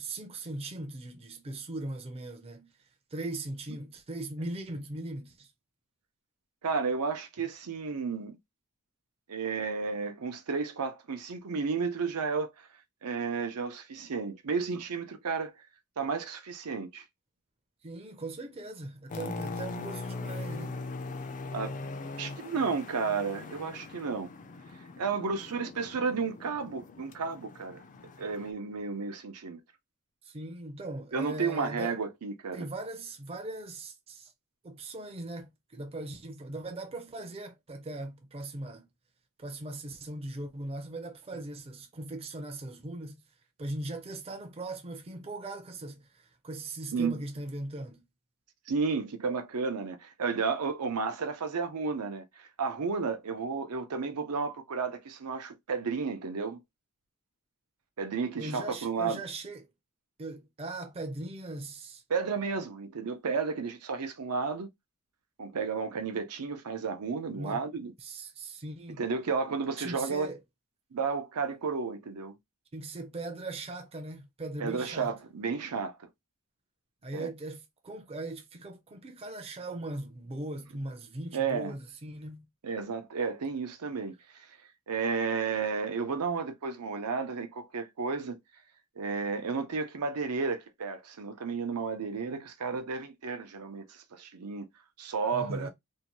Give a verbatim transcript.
cinco centímetros de, de espessura, mais ou menos, né? Três centímetros, três milímetros, milímetros. Cara, eu acho que assim, é, com uns três, quatro, com cinco milímetros já é, é, já é o suficiente. Meio centímetro, cara, tá mais que suficiente. Sim, com certeza. Até, até um gosto demais. Ah, acho que não, cara. Eu acho que não. É a grossura, a espessura de um cabo, de um cabo, cara. É meio, meio, meio centímetro. Sim, então. Eu não tenho uma é, régua aqui, tem cara. várias, várias opções, né? Que dá pra, gente- vai dar para fazer até a próxima, próxima sessão de jogo nossa, vai dar para fazer essas, confeccionar essas runas, pra gente já testar no próximo. Eu fiquei empolgado com essas, com esse sistema que a Sim, gente está inventando. sim, fica bacana, né? É, O, ideal- o- o massa era fazer a runa, né? A runa, eu vou, eu também vou dar uma procurada aqui se não acho pedrinha, entendeu? Pedrinha que Eu já, chapa para um eu já lado. achei. Eu, ah, pedrinhas. Pedra mesmo, entendeu? Pedra que a gente só risca um lado, então pega lá um canivetinho, faz a runa de um Uma, lado, sim, entendeu? Que ela, quando você tinha que joga, ela ser, dá o cara e coroa, entendeu? tinha que ser pedra chata, né? Pedra bem Pedra chata. chata, bem chata. Aí, é, É, é com- aí fica complicado achar umas boas, umas vinte é, boas assim, né? é, exato, é, tem isso também. É, eu vou dar uma, depois uma olhada em qualquer coisa. É, eu não tenho aqui madeireira aqui perto, senão eu também ia numa madeireira que os caras devem ter, geralmente, essas pastilhinhas. Sobra, Aham.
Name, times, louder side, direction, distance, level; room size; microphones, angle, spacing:
voice 1, 0.0-2.7 3.1-5.5 17.8-20.8 30.3-32.0 32.5-34.3 34.6-38.8 39.4-43.2 43.6-48.0 58.4-59.7 60.2-62.0 67.3-67.6 68.0-69.0 69.8-70.4 72.7-75.1 77.0-82.5 95.3-95.7, right 2 dB, 25° right, 0.5 m, -39 dB
voice 2, 6.6-8.4 9.3-12.5 13.0-15.5 16.0-17.0 21.5-21.8 22.2-24.3 25.0-27.8 28.2-29.6 31.1-32.7 46.9-47.2 48.7-56.6 58.0-59.2 62.1-64.7 65.4-67.9 69.0-70.3 70.9-72.3 74.6-75.9 77.1-77.3 81.3-81.8 82.6-84.5 84.9-88.4 89.0-94.7 95.0-95.7, right 5 dB, 85° right, 0.6 m, -32 dB
sound 1, 19.1-28.5, left 3 dB, 35° left, 0.4 m, -41 dB
2.7 x 2.2 x 2.9 m
head